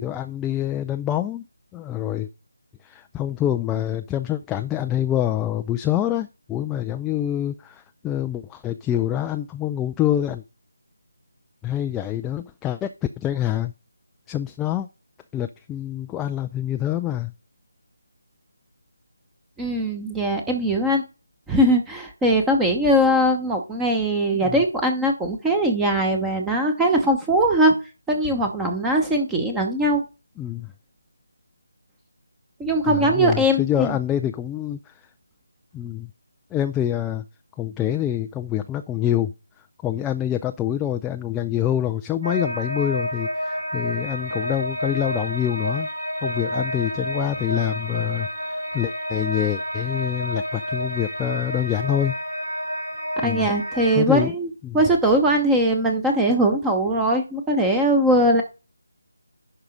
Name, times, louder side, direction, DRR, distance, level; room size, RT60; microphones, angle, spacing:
voice 1, 0.0-1.5 1.7-2.3 2.8-10.4 11.6-13.7 14.3-14.9 15.3-17.3 24.3-24.6 30.4-30.7 32.9-34.9 35.7-36.1 36.5-37.2 37.6-39.3 39.8-45.9 46.2-52.2 53.2-53.5 53.9-54.3 54.6-54.8, left 11 dB, 10° left, 6 dB, 0.3 m, -26 dB
voice 2, 19.6-21.0 21.5-27.7 28.1-30.0 32.6-33.9 53.2-58.4, right 1 dB, 5° right, 4 dB, 0.9 m, -20 dB
sound 1, 42.2-54.0, equal, 85° right, 2.8 m, -29 dB
10.5 x 3.7 x 5.2 m, 0.30 s
figure-of-eight pair, 160°, 0 cm